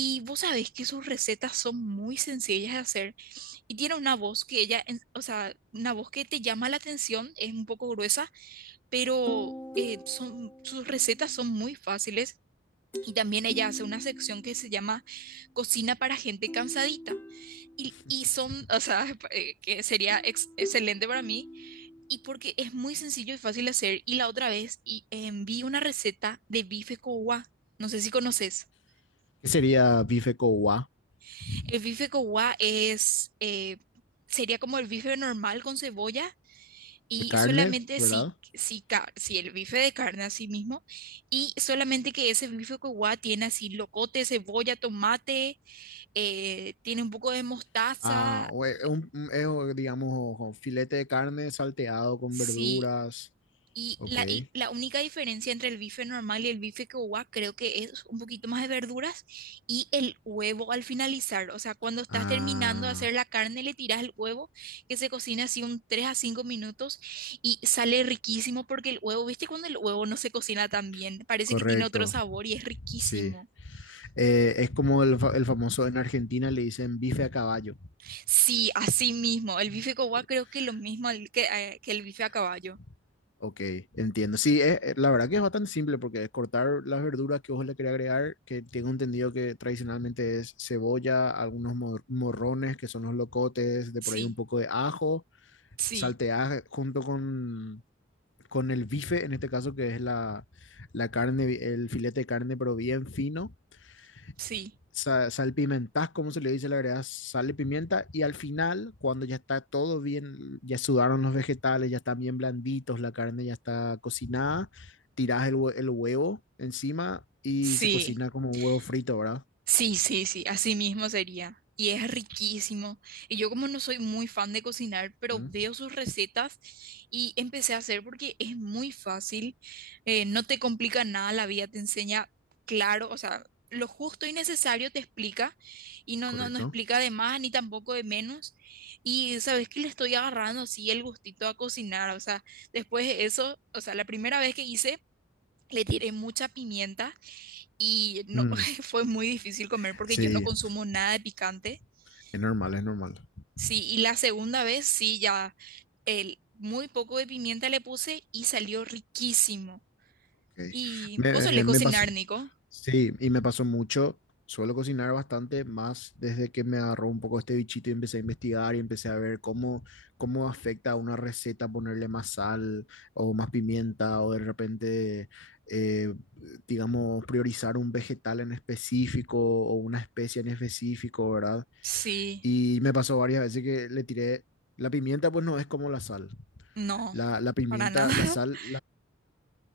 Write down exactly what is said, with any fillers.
Y vos sabés que sus recetas son muy sencillas de hacer y tiene una voz que ella, en- o sea, una voz que te llama la atención, es un poco gruesa, pero eh, son, sus recetas son muy fáciles. Y también ella hace una sección que se llama Cocina para gente cansadita. Y, y son, o sea, eh, que sería ex- excelente para mí. Y porque es muy sencillo y fácil de hacer. Y la otra vez y, em, vi una receta de bife cowa. No sé si conoces. ¿Qué sería bife cowa? El bife cowa es, eh, sería como el bife normal con cebolla. ¿De Y carne, solamente sí, verdad? sí, ca- sí, el bife de carne así mismo. Y solamente que ese bife cowa tiene así locote, cebolla, tomate, eh, tiene un poco de Ah, mostaza. o es un, un- es, o, digamos, un filete de carne salteado con Sí. verduras. Y Ok. la, y la única diferencia entre el bife normal y el bife cowa creo que es un poquito más de verduras y el huevo al finalizar. O sea, cuando estás terminando de Ah, hacer la carne, le tiras el huevo que se cocina así un tres a cinco minutos y sale riquísimo porque el huevo, ¿viste? Cuando el huevo no se cocina tan bien, parece que tiene otro correcto. sabor y es Sí. riquísimo. Eh, es como el, fa- el famoso en Argentina le dicen bife a caballo. Sí, así mismo. El bife cowa creo que lo mismo al- que, eh, que el bife a caballo. Ok, entiendo. Sí, es- es- la verdad que es bastante simple porque es cortar las verduras que vos le querés agregar, que tengo entendido que tradicionalmente es cebolla, algunos mor- morrones que son los locotes, de por ahí un Sí, poco de ajo, sí. saltear junto con, con el bife, en este caso que es la, la carne, el filete de carne, pero bien fino. Sí, Sa- salpimentás, como se le dice, le agregas sal y pimienta y al final, cuando ya está todo bien, ya sudaron los vegetales, ya están bien blanditos, la carne ya está cocinada, tirás el, hue- el huevo encima y se sí, cocina como un huevo frito, ¿verdad? sí, sí, sí, así mismo sería. Y es riquísimo. Y yo como no soy muy fan de cocinar, pero ¿Mm? veo sus recetas y empecé a hacer porque es muy fácil, eh, no te complica nada la vida, te enseña claro, o sea, lo justo y necesario te explica y no, no, no Correcto. explica de más ni tampoco de menos. Y sabes que le estoy agarrando así el gustito a cocinar, o sea, después de eso, o sea, la primera vez que hice, le tiré mucha pimienta y no, Mm, fue muy difícil comer porque yo no sí, consumo nada de picante. es normal, es normal. Sí, y la segunda vez sí, ya el, muy poco de pimienta le puse y salió riquísimo. Ok. ¿Y vos Me, solés me pasó, cocinar, Nico? sí, y me pasó mucho. Suelo cocinar bastante más desde que me agarró un poco este bichito y empecé a investigar y empecé a ver cómo, cómo afecta a una receta ponerle más sal o más pimienta o de repente, eh, digamos, priorizar un vegetal en específico o una especie en específico, ¿verdad? Sí, Y me pasó varias veces que le tiré, la pimienta pues no es como la sal. no, La, la para nada. pimienta, la sal,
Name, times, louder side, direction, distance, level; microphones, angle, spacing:
voice 1, 0.0-12.3 13.0-27.5 27.8-28.6 31.3-33.8 34.3-38.2 38.6-48.5 52.4-52.8 53.8-73.5 78.0-82.8 94.0-94.3 95.8-96.1 104.4-104.7 117.6-118.1 118.5-118.8 119.7-132.3 132.7-133.4 133.7-145.0 145.7-151.8 152.2-152.3 153.6-159.8 160.7-162.5 181.8-182.4 186.8-187.2 187.7-188.8, right 6 dB, 45° right, 0.7 m, -30 dB
sound 1, 9.3-11.6 12.9-13.2 13.5-14.8 16.5-18.2 20.1-22.4, equal, 10° left, 1.7 m, -40 dB
voice 2, 29.4-30.9 31.5-31.7 37.3-38.3 48.0-53.3 54.0-54.4 62.1-63.1 71.5-72.1 73.0-73.4 73.7-77.8 83.4-95.2 95.9-97.8 98.5-100.4 100.8-103.5 105.0-114.9 115.2-119.4 125.3-125.5 136.4-136.7 148.3-148.6 150.1-150.5 152.3-153.2 153.6-153.7 160.6-162.1 162.8-164.2 164.5-181.6 182.0-182.1 182.4-184.4 184.8-186.3 187.1-188.8, left 2 dB, 75° left, 1.6 m, -29 dB
head